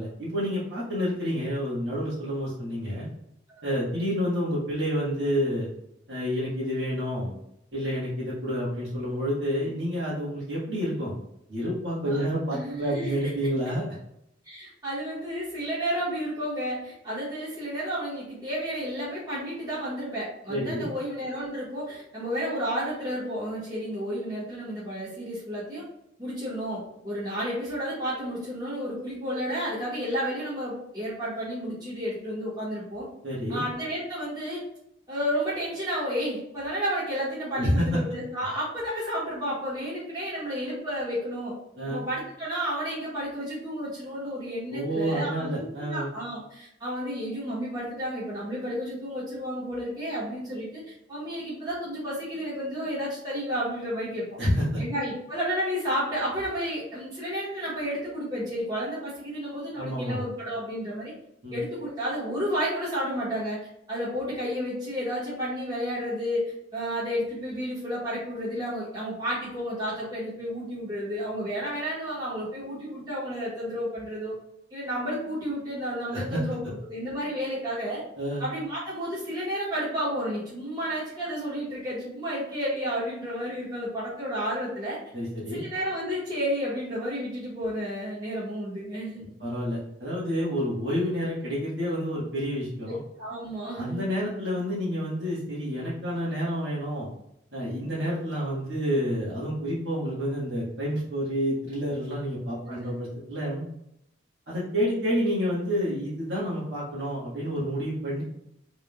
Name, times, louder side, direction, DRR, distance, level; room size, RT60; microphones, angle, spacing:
voice 1, 0.0-3.1 3.6-5.7 6.1-7.3 7.7-11.1 11.5-14.0 20.5-20.9 33.2-33.6 37.5-38.0 41.8-42.0 44.7-46.1 54.4-54.8 59.7-60.2 61.4-61.6 76.1-76.4 78.2-78.4 85.1-85.6 89.4-93.0 93.7-97.1 97.5-103.7 104.5-108.2, equal, 65° right, -8 dB, 1.7 m, -29 dB
voice 2, 12.5-13.2 14.4-25.8 26.2-33.1 33.5-34.6 35.1-41.5 41.9-54.3 54.8-61.1 61.5-63.6 63.9-74.4 74.7-78.0 78.4-85.0 85.5-89.4 93.2-94.0 102.7-102.8, equal, 20° right, -9 dB, 1.6 m, -31 dB
5.3 x 3.7 x 2.4 m, 0.78 s
head